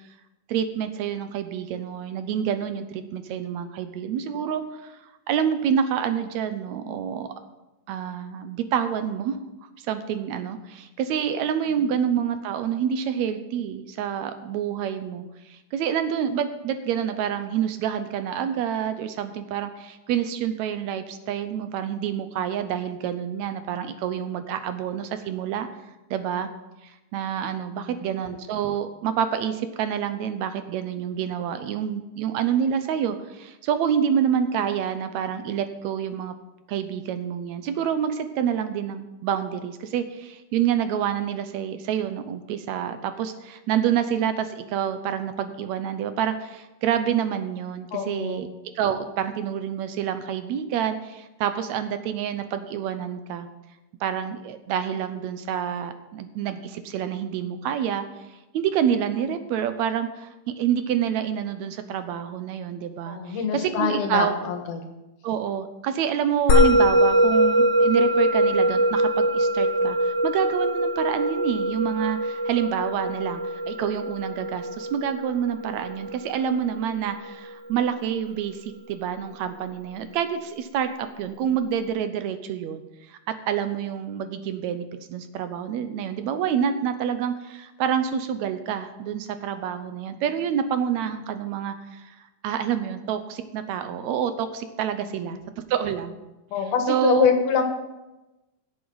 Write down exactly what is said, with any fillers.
treatment sa'yo ng kaibigan mo or naging gano'n yung treatment sa'yo ng mga kaibigan mo, siguro alam mo pinakaano diyan 'no, o ah, bitawan mo something ano. Kasi alam mo yung gano'ng mga tao 'no, hindi siya healthy sa buhay mo. Kasi nandun ba't ba't gano'n na parang hinusgahan ka na agad or something, parang question pa yung lifestyle mo, parang hindi mo kaya dahil gano'n nga na parang ikaw yung mag-aabono sa simula, 'di ba? Na ano, bakit gano'n? So, mapapaisip ka na lang din bakit gano'n yung ginawa yung yung ano nila sa'yo. So, kung hindi mo naman kaya na parang i-let go yung mga kaibigan mong 'yan, siguro mag-set ka na lang din ng boundaries kasi yun nga nagawa na nila say sa'yo nung umpisa tapos nandun na sila ta's ikaw parang napag-iwanan, 'di ba? Parang grabe naman yun kasi Oo. ikaw parang tinuring mo silang kaibigan tapos ang dating ngayon napag-iwanan ka. Parang, eh, dahil lang dun sa nag nag-isip sila na hindi mo kaya, hindi ka nila ni-refer o parang hi hindi ka nila inano dun sa trabaho na yun, 'di ba? Oo, Kasi kung hinusgahan nila ikaw ako agad. oo, kasi alam mo halimbawa kung ni-refer ka nila dun nakapag-start ka, magagawan mo ng paraan yun, eh, yung mga halimbawa na lang, ay ikaw yung unang gagastos, magagawan mo ng paraan yun kasi alam mo naman na malaki yung basic 'di ba nung company na yun at kahit it's startup yun kung magdedire-diretso yun at alam mo yung magiging benefits dun sa trabaho na na yun 'di ba, why not na talagang parang susugal ka dun sa trabaho na yun. Pero yun napangunahan ka nung mga, ah, alam mo yun toxic na tao, oo toxic talaga sila sa totoo lang. Oo, kasi So ka-work ko lang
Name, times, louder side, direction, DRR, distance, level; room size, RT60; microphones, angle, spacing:
voice 1, 0.5-7.3 7.9-9.4 9.8-25.7 26.1-26.5 26.8-36.3 36.7-48.5 48.8-53.5 54.0-58.1 58.5-64.4 65.2-82.8 83.1-83.2 83.5-95.4 95.7-96.2 96.9-97.3, right 8 dB, 75° right, 10 dB, 1.8 m, -27 dB
voice 2, 47.9-48.4 63.1-64.8 95.1-95.5 96.5-97.6, left 6 dB, 85° left, 4 dB, 3.0 m, -25 dB
Musical instrument, 66.5-77.1, equal, 70° left, 2.3 m, -22 dB
16.5 x 7.8 x 3.9 m, 1.0 s
omnidirectional pair, 3.5 m